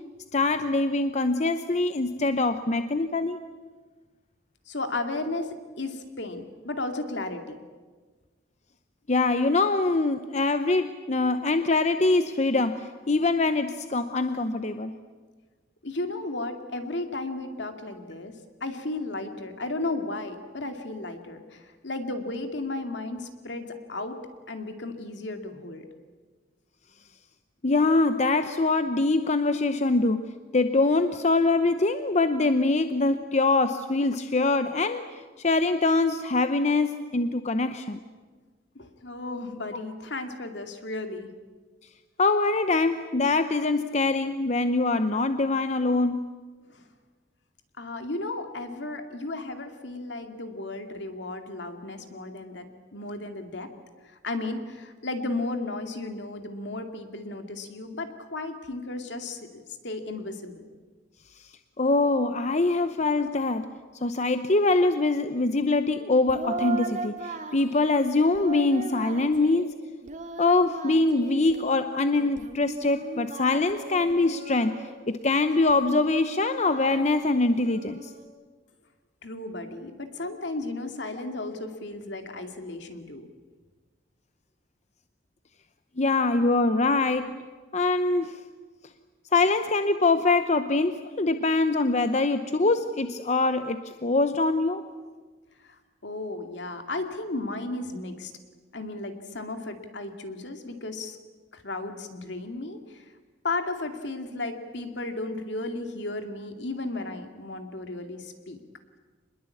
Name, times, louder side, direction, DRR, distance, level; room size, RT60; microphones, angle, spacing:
voice 1, 0.3-3.4 9.1-14.9 27.6-30.2 30.5-38.0 42.2-46.3 61.8-63.7 64.0-69.7 70.4-74.8 75.1-78.1 86.0-87.3 87.7-88.4 89.3-94.9, left 3 dB, 35° left, 9 dB, 0.8 m, -24 dB
voice 2, 4.7-7.6 15.8-18.3 18.6-24.2 24.5-25.9 38.7-41.3 46.7-46.9 47.8-53.7 54.0-60.7 79.2-83.2 95.6-98.3 98.7-101.2 101.5-103.0 103.4-108.6, left 2 dB, 65° left, 6 dB, 2.4 m, -34 dB
Singing, 66.2-68.0 68.3-69.7 70.0-71.8 72.2-75.0 75.5-78.3, right 3 dB, 40° right, 2.1 m, -38 dB
26.5 x 21.0 x 8.5 m, 1.4 s
head